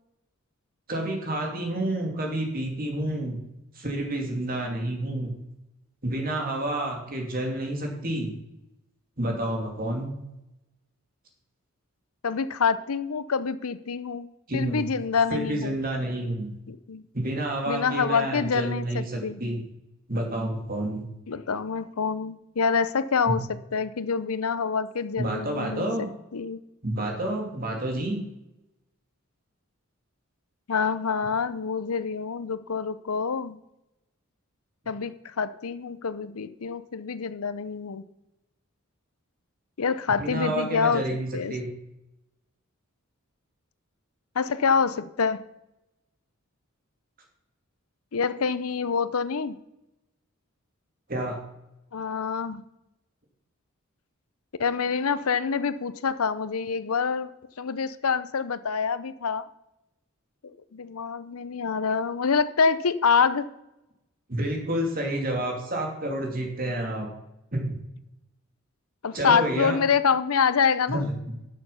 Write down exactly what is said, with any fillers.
कभी खाती हूँ कभी पीती हूँ, फिर भी जिंदा नहीं हूँ। बिना हवा के जल नहीं सकती, बताओ मैं कौन। कभी खाती हूँ कभी पीती हूँ, की फिर भी हूँ, जिंदा फिर नहीं भी हूँ। जिंदा नहीं हूँ। बिना हवा बिना के हवा के मैं जल जल नहीं नहीं सकती। सकती, बताओ मैं कौन। बताओ मैं कौन हूँ? यार ऐसा क्या हो सकता है कि जो बिना हवा के जल बातो नहीं बातो, सकती। बातो बातो जी। हाँ हाँ बूझ रही हूँ, रुको रुको। कभी खाती हूँ कभी पीती हूँ फिर भी जिंदा नहीं हूँ। यार खाती बिना हवा पीती के क्या मैं हो जल ही नहीं सकती है सकती। ऐसा। ऐसा क्या हो सकता है। यार कहीं वो तो नहीं। क्या। आ, यार मेरी ना फ्रेंड ने भी पूछा था मुझे ये एक बार, उसने मुझे इसका आंसर बताया भी था। दिमाग में नहीं आ रहा, मुझे लगता है कि आग। बिल्कुल सही जवाब, सात करोड़ जीतते हैं आप। अब चलो सात भैया। करोड़ मेरे अकाउंट में आ जाएगा ना।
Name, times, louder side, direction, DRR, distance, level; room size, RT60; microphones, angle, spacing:
voice 1, 0.9-3.4 3.7-5.3 6.0-8.3 9.2-10.1 14.5-14.9 15.3-16.5 17.1-19.6 20.1-21.1 23.2-23.3 25.2-26.1 26.8-28.2 40.2-41.7 51.1-51.4 64.3-67.1 67.5-67.7 69.1-69.8 70.9-71.0, right 1 dB, 40° right, 2 dB, 2.6 m, -29 dB
voice 2, 12.2-14.3 14.5-15.8 16.7-17.0 17.7-19.4 21.3-25.9 26.3-26.6 30.7-33.6 34.9-38.0 39.8-41.0 41.3-41.6 44.3-45.4 48.1-49.6 51.9-52.6 54.6-57.3 57.6-59.5 60.7-63.5 69.0-71.1, left 5 dB, 90° left, 14 dB, 0.7 m, -26 dB
11.5 x 6.8 x 5.6 m, 0.90 s
head